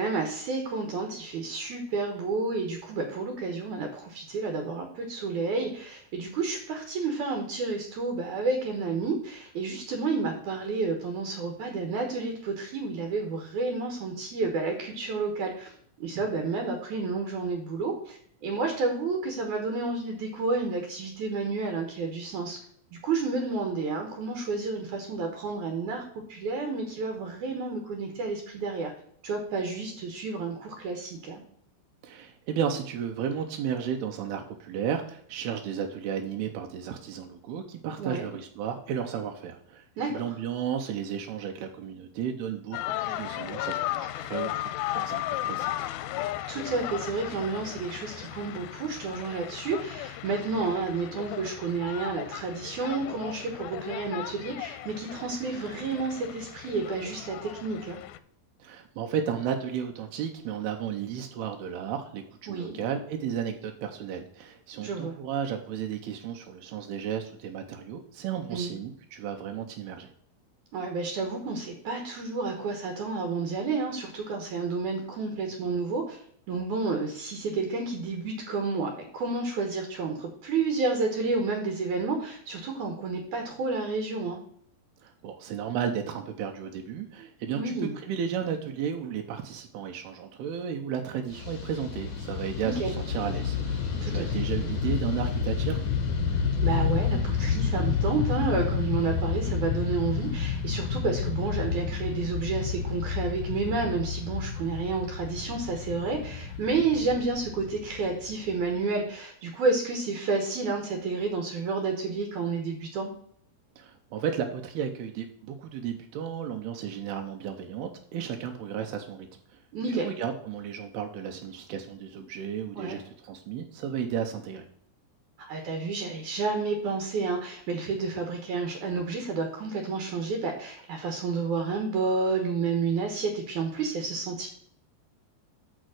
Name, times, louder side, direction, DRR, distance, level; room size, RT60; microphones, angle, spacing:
voice 1, 0.0-15.7 16.0-22.6 23.0-26.0 26.3-28.9 29.2-31.4 38.0-38.3 40.0-40.1 46.5-58.0 62.5-62.8 64.8-65.2 68.5-68.7 70.7-84.4 87.5-87.9 92.6-93.0 94.0-94.3 96.6-113.1 119.7-120.1 122.8-123.0 125.5-134.5, right 4 dB, 60° right, 3 dB, 2.4 m, -30 dB
voice 2, 32.0-44.5 44.9-45.9 58.6-70.1 85.0-95.8 113.8-119.6 119.9-124.7, right 8 dB, 85° right, 4 dB, 2.9 m, -33 dB
sound 1, 42.7-58.2, left 14 dB, 85° left, 2.4 m, -36 dB
Fixed-wing aircraft airplane, 91.3-108.7, left 6 dB, 60° left, 1.3 m, -30 dB
6.4 x 6.3 x 6.3 m, 0.62 s
omnidirectional pair, 4.5 m